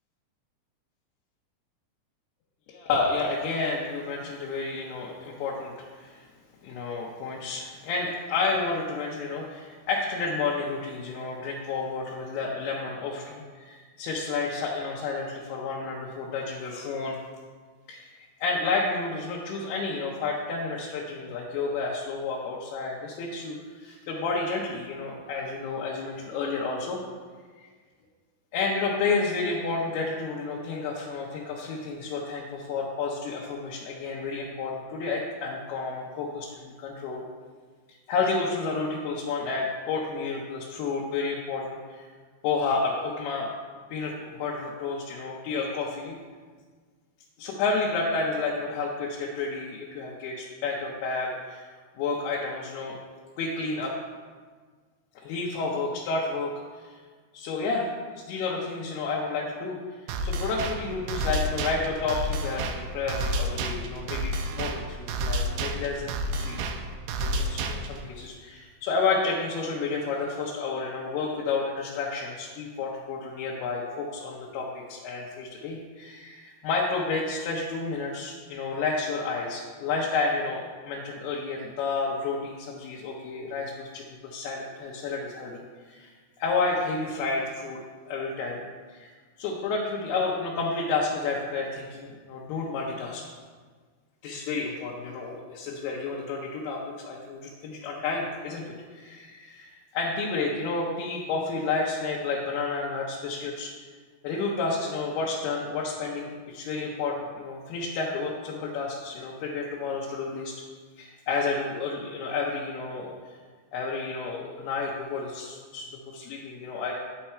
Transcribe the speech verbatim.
Uh, yeah, again, you mentioned the very, you know, important, you know, points. And I wanted to mention, you know, extended morning routines, you know, drink warm water with le- lemon often, sit slide, si- you know, silently for one minute before touching your phone. And light movement, you know, choose any, you know, five to ten minutes stretching like yoga, a slow walk outside. This makes you your body gently, you know, as you know, as you mentioned earlier also. And you know, prayer is very important. Gratitude, you know, think of you know, think of three things you are thankful for. Positive affirmation, again, very important. Today I am calm, focused, and in control. Healthy options are multiples. One add oatmeal plus fruit, very important. Poha or upma, peanut butter toast, you know, tea or coffee. So family prep time is like, you know, help kids get ready. If you have kids, pack your bag, work items, you know, quick clean up, leave for work, start work. So yeah, so these are the things, you know, I would like to do. So productivity routines like, you know, write your top three priorities, priorities for the day. You know, maybe more than three, like maybe less than three in, in, in some cases. So avoid checking social media for the first hour. You know, work without distractions. Keep water bottle nearby. Focus on the topics and finish the day. Micro breaks, stretch two minutes. You know, relax your eyes. Lunchtime, you know, mentioned earlier, dal, roti, sabzi is okay. Rice plus chicken plus salad, salad is healthy. Avoid heavy fried food every time. So productivity, our, you know, complete task is that require thinking. You know, don't multitask. This is very important. You know, since we are given the twenty-two topics, I think we should finish it on time, isn't it? And tea break. You know, tea, coffee, light snack like banana, nuts, biscuits. Review tasks. You know, what's done, what's pending. It's very important. You know, finish leftover simple tasks. You know, prepare tomorrow's to-do list as I do early. You know, every you know every you know night before this before sleeping. You know, I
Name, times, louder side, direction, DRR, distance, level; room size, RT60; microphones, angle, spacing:
voice 1, 2.7-6.2 6.6-17.2 17.9-18.1 18.4-27.0 28.5-37.3 38.1-42.1 42.4-43.5 43.9-46.1 47.4-51.7 52.0-53.0 53.4-53.9 55.2-56.9 57.3-57.9 58.3-59.8 60.2-66.6 67.2-85.6 85.9-86.1 86.4-87.8 88.1-88.6 88.9-89.1 89.4-93.2 94.2-103.7 104.2-110.5 111.0-113.1 113.7-116.9, left 4 dB, 80° left, -3 dB, 2.8 m, -30 dB
sound 1, 60.1-68.1, right 1 dB, 80° right, 2.5 m, -30 dB
10.5 x 5.7 x 4.3 m, 1.5 s
omnidirectional pair, 4.6 m